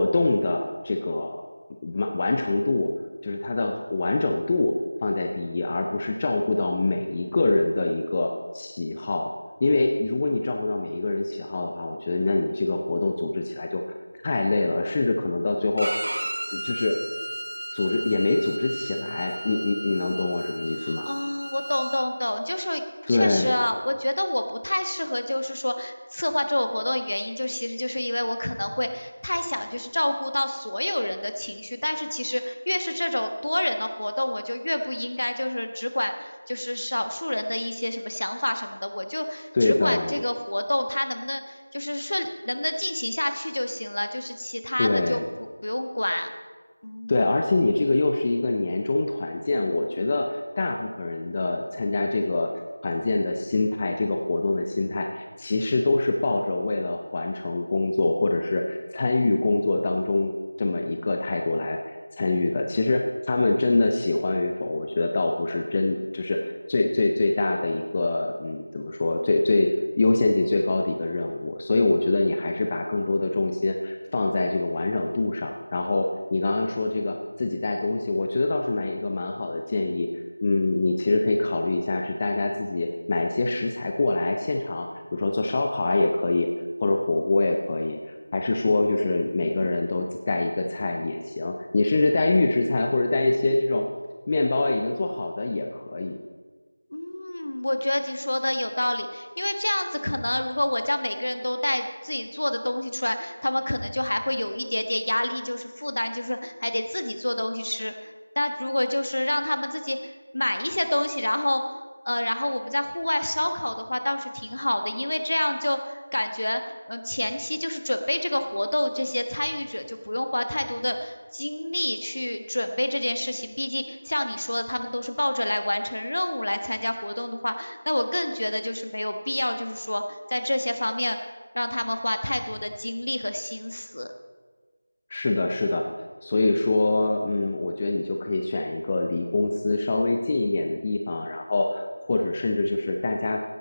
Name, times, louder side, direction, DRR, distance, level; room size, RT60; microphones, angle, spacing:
voice 1, 0.0-1.4 1.8-2.9 3.2-4.7 5.0-9.3 9.6-13.8 14.2-16.0 16.5-17.0 17.7-21.1 23.1-23.5 39.5-40.2 44.8-45.3 47.1-52.5 52.8-60.3 60.6-69.7 70.0-80.1 80.4-86.5 86.8-88.0 88.3-93.8 94.3-96.2 135.1-135.9 136.2-143.4, left 2 dB, 20° left, 3 dB, 0.4 m, -25 dB
Bowed string instrument, 15.8-22.0, right 1 dB, 70° right, 1.6 m, -34 dB
voice 2, 20.8-45.2 45.6-46.3 46.8-47.2 89.6-89.7 96.9-134.1, left 1 dB, 60° left, 7 dB, 1.3 m, -28 dB
16.0 x 10.5 x 4.1 m, 1.5 s
figure-of-eight pair, 175°, 0 cm